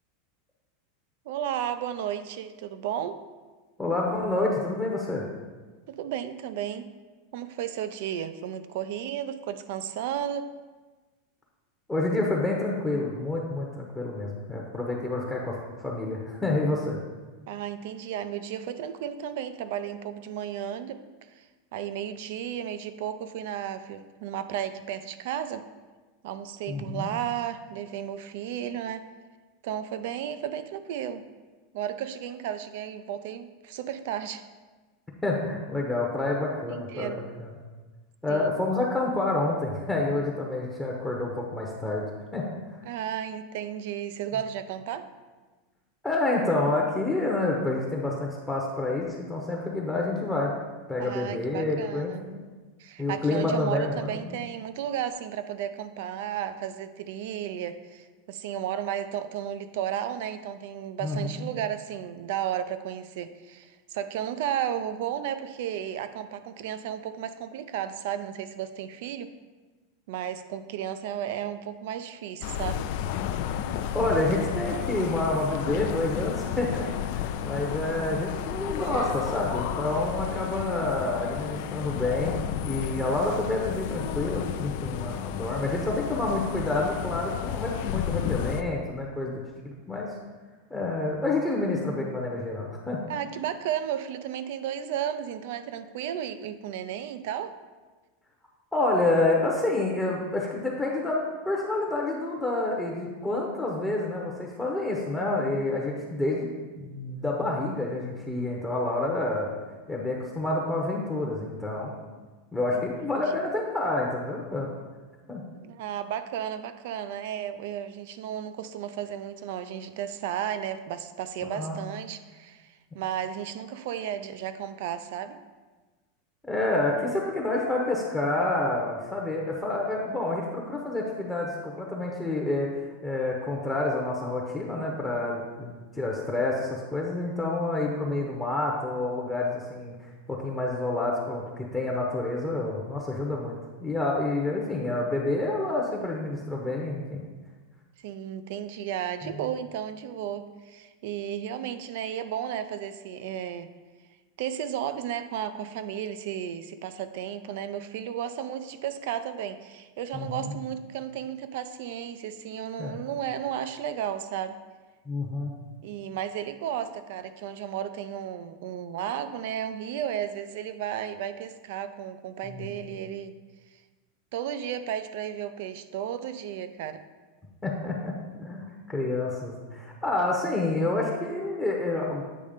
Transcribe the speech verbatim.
Olá, boa noite, tudo bom? Olá, boa noite, tudo bem você? Tudo bem também. Como que foi seu dia? Foi muito corrido? Ficou descansando? Hoje o dia foi bem tranquilo, muito, muito tranquilo mesmo. Eu aproveitei para ficar com a família. E você? Ah, entendi. Ah, meu dia foi tranquilo também. Trabalhei um pouco de manhã, de- aí meio-dia, meio-dia e pouco, eu fui na, fui numa praia aqui perto de casa. Almocei por Uhum. lá, levei meu filho, né? Então foi bem, foi bem tranquilo. Agora que eu cheguei em casa, cheguei, voltei super tarde. Legal, praia é bacana, praia é Inteiro. bacana. Ah, Sim. fomos acampar ontem, aí hoje também a gente acordou um pouco mais tarde. Ah, entendi. Vocês gostam de acampar? Ah, então, aqui, né, a gente tem bastante espaço para isso, então sempre que dá a gente vai. Pega Ah, que bebê, bacana. enfim. E o Aqui clima onde eu moro também, também então. tem muito lugar assim para poder acampar, fazer trilha. Assim, eu moro mais tô, tô no litoral, né? Então tem bastante Uhum. lugar assim da hora para conhecer. Só que eu nunca eu vou, né? Porque acampar com criança é um pouco mais complicado, sabe? Não sei se você tem filho, mas com criança é, é um pouco mais difícil, sabe? Olha, a gente tem aqui uma, uma bebê, dois anos, mas é, a gente não gosta, sabe? Então acaba administrando bem e a Laura também é bem tranquila, enfim, não, não dorme. A gente só tem que tomar muito cuidado, claro, com re- muito repelente, né, coisa do tipo, mas é, a gente administra bem de maneira geral. Ah, que bacana, meu filho também tem dois anos, então é tranquilo ir, ir com o neném e tal? Olha, assim, eu acho que depende da personalidade do, da, e de quantas vezes, né, vocês fazem isso, né? E a gente, desde da barriga, a gente ia, então a Laura é bem acostumada com aventuras, então eu acho que vale a pena Entendi. tentar, entendeu? Ah, bacana, bacana. É, eu- a gente não, não costuma fazer muito, não. A gente até sai, né? bas- Passeia Ah, bastante, mas a gente nunca foi é, de, de acampar, sabe? é, aqui sempre que dá a gente vai pescar, sabe? É, fa- é, bom, a gente procura fazer atividades completamente é, é, contrárias à nossa rotina, né? Para tirar o estresse, essas coisas. Então, aí pro meio do mato, ou lugares assim, um pouquinho mais isolados, com- que tem a natureza, nossa, ajuda muito. E, a, e enfim, a bebê, ela sempre administrou bem, enfim. Sim, entendi. Ah, de boa, então, de boa. E realmente, né? E é bom, né? Fazer esse, é, ter esses hobbies, né? Com a, com a família, esse, esse passatempo, né? Meu filho gosta muito de pescar também. Eu já não gosto Uhum. muito porque eu não tenho muita paciência, assim. Eu não, É. não, é, não acho legal, sabe? Uhum. E, mas ele gosta, cara. Aqui onde eu moro tem um, um lago, né? Um rio, e às vezes ele vai, vai pescar com, com o pai dele. Ele todo dia pede pra ir ver o peixe, todo dia, cara. Crianças. Ah, sim, eu acho que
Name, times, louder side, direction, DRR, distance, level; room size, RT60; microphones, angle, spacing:
voice 1, 1.3-3.2 5.9-6.9 7.3-10.5 17.5-21.0 21.3-21.5 21.7-25.7 26.2-29.0 29.6-31.2 31.7-34.4 36.7-37.2 38.3-38.5 42.9-45.1 51.0-52.2 52.8-69.3 70.1-72.9 93.1-97.5 112.7-113.4 115.5-125.4 148.0-153.7 154.4-164.6 165.8-173.3 174.3-177.0, right 10 dB, 65° right, 11 dB, 0.4 m, -33 dB
voice 2, 3.8-5.2 11.9-17.0 26.7-27.1 35.2-37.1 37.4-37.5 38.2-42.0 42.3-42.5 46.0-50.5 50.9-52.4 53.0-54.4 61.0-61.4 73.9-90.1 90.7-93.0 98.7-101.2 101.5-106.5 106.8-109.5 109.9-112.0 112.5-114.7 115.3-115.4 121.5-121.8 126.4-132.7 133.0-139.9 140.3-147.2 149.2-149.4 160.1-160.6 162.8-163.0 165.1-165.5 172.5-172.7 177.6-182.2, left 2 dB, 5° left, -2 dB, 0.8 m, -28 dB
sound 1, 72.4-88.6, left 9 dB, 60° left, 0.4 m, -32 dB
8.5 x 3.1 x 5.0 m, 1.3 s
supercardioid pair, 145°, 0 cm